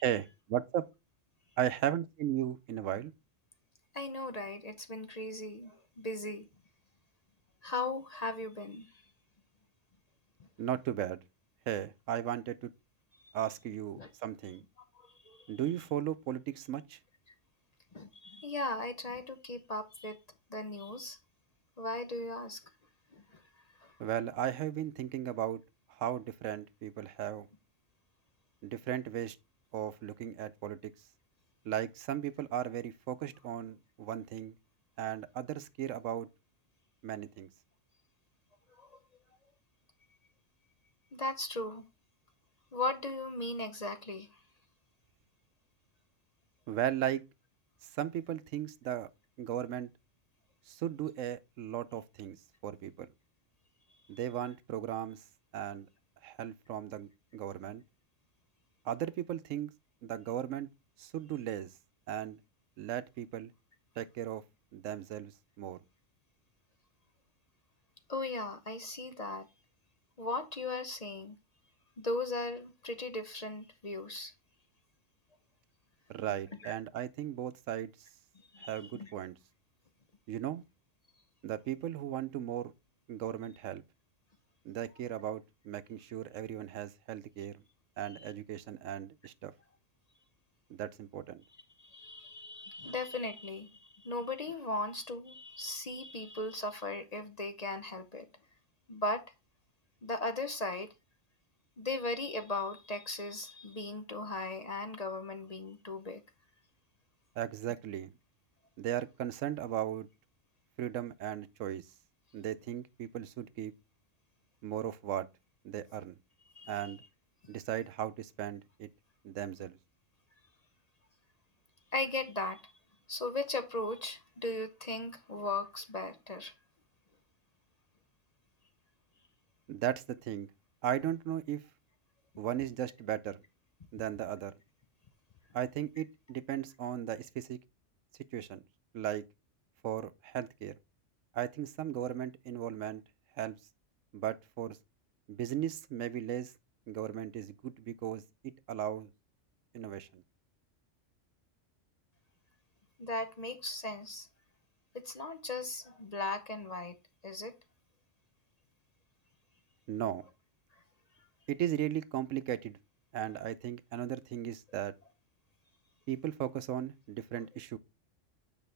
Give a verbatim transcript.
Hey, what's up? I haven't seen you in a while. I know, right? It's been crazy, busy. How have you been? Not too bad. Hey, I wanted to ask you something. Do you follow politics much? Yeah, I try to keep up with the news. Why do you ask? Well, I have been thinking about how different people have different ways of looking at politics. Like some people are very focused on one thing and others care about many things. That's true. What do you mean exactly? Well, like some people thinks the government should do a lot of things for people. They want programs and help from the government. Other people think the government should do less and let people take care of themselves more. Oh, yeah, I see that. What you are saying, those are pretty different views. Right. And I think both sides have good points. You know, the people who want to more government help, they care about making sure everyone has health care and education and stuff. That's important. Definitely. Nobody wants to see people suffer if they can help it. But the other side, they worry about taxes being too high and government being too big. Exactly. They are concerned about freedom and choice. They think people should keep more of what they earn and decide how to spend it themselves. I get that. So, which approach do you think works better? That's the thing. I don't know if one is just better than the other. I think it depends on the specific situation. Like for healthcare, I think some government involvement helps, but for s- business, maybe less government is good because it allows innovation. That makes sense. It's not just black and white, is it? No, it is really complicated. And I think another thing is that people focus on different issue.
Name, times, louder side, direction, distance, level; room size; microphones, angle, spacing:
voice 1, 0.0-0.8 1.6-3.1 10.6-11.2 11.7-12.7 13.3-14.6 15.5-17.0 24.0-25.6 25.9-27.5 28.6-29.4 29.7-30.8 31.6-34.5 35.0-36.3 37.0-37.5 46.7-47.2 47.9-49.1 49.4-49.9 50.7-52.4 52.6-53.1 54.1-55.2 55.5-55.9 56.2-57.8 58.8-59.7 60.0-60.7 61.0-61.7 62.1-62.4 62.8-63.5 64.0-64.4 64.7-65.3 65.6-65.8 76.1-77.9 78.6-79.4 80.3-80.6 81.4-82.7 83.1-83.8 84.6-87.5 88.0-89.5 90.7-91.4 107.4-108.1 108.8-110.1 110.8-111.8 112.3-113.7 114.6-115.3 115.6-116.2 116.7-117.0 117.5-118.9 119.2-119.8 129.7-130.5 130.8-131.6 132.4-133.4 133.9-134.5 135.5-137.6 138.3-138.6 138.9-139.2 139.8-140.8 141.3-143.0 143.4-143.6 144.1-144.8 145.3-146.5 146.9-148.2 148.7-149.1 149.7-150.2 159.9-160.2 161.5-162.8 163.1-164.9 166.1-167.8, right 11 dB, 85° right, 1.0 m, -36 dB
voice 2, 3.9-6.5 7.6-8.9 13.2-13.3 14.0-14.1 14.9-15.5 17.9-20.2 20.5-21.2 21.8-22.6 23.3-23.4 23.8-23.9 38.7-39.0 41.1-41.8 42.7-44.3 68.1-69.5 70.2-71.4 72.0-74.3 76.6-76.7 78.5-79.1 88.0-88.3 91.8-98.3 98.9-99.2 100.0-100.9 101.8-106.2 116.6-116.9 121.9-122.6 123.1-126.5 153.0-154.3 154.9-156.9 157.2-157.5, left 2 dB, 40° left, 0.7 m, -37 dB
9.2 x 5.1 x 3.3 m
omnidirectional pair, 1.3 m